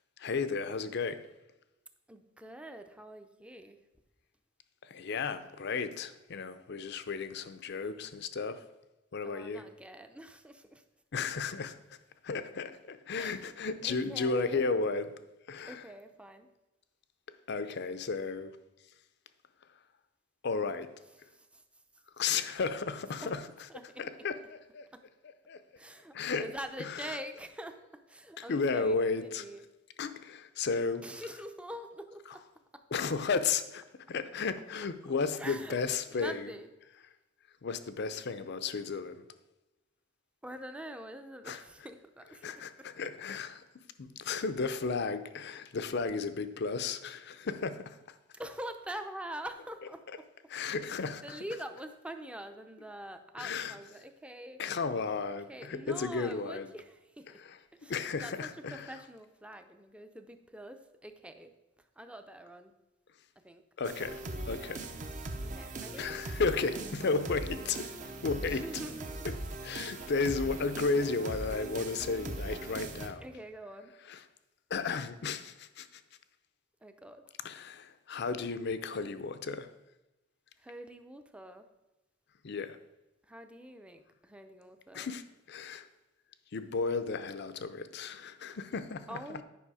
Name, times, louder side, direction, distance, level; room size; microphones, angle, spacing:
voice 1, 0.2-1.2 4.8-8.6 9.1-9.6 11.1-11.7 12.2-15.1 15.5-15.8 17.5-18.6 20.4-20.9 22.2-23.4 24.0-24.9 25.5-25.6 26.1-26.4 26.8-27.2 28.4-29.4 30.0-31.0 32.9-36.5 37.6-39.2 41.5-41.6 42.4-43.6 44.0-48.0 50.5-51.2 53.4-53.8 54.6-56.7 57.4-58.9 63.8-64.2 64.5-64.8 66.0-67.9 68.2-68.6 69.2-69.3 69.6-73.2 74.1-74.2 74.7-76.0 77.4-79.7 82.4-82.8 84.9-85.2 85.5-85.9 86.5-89.4, left 4 dB, 60° left, 0.6 m, -34 dB
voice 2, 2.1-3.8 9.2-10.8 13.2-13.5 13.8-14.6 15.7-16.5 21.2-21.6 23.2-23.3 23.7-24.0 24.9-25.0 25.8-29.7 31.0-32.4 32.7-32.8 35.3-35.8 36.1-36.7 40.4-42.9 44.2-44.4 48.3-50.3 50.9-54.6 55.5-57.4 57.7-61.5 62.0-62.8 63.4-63.6 65.4-66.1 68.4-69.3 73.2-73.9 76.8-77.2 80.6-81.7 83.2-85.1 89.1-89.4, right 1 dB, 5° right, 0.5 m, -45 dB
sound 1, 63.8-73.1, right 2 dB, 40° right, 0.8 m, -40 dB
sound 2, 66.5-71.4, right 3 dB, 65° right, 1.2 m, -55 dB
10.0 x 5.4 x 4.8 m
head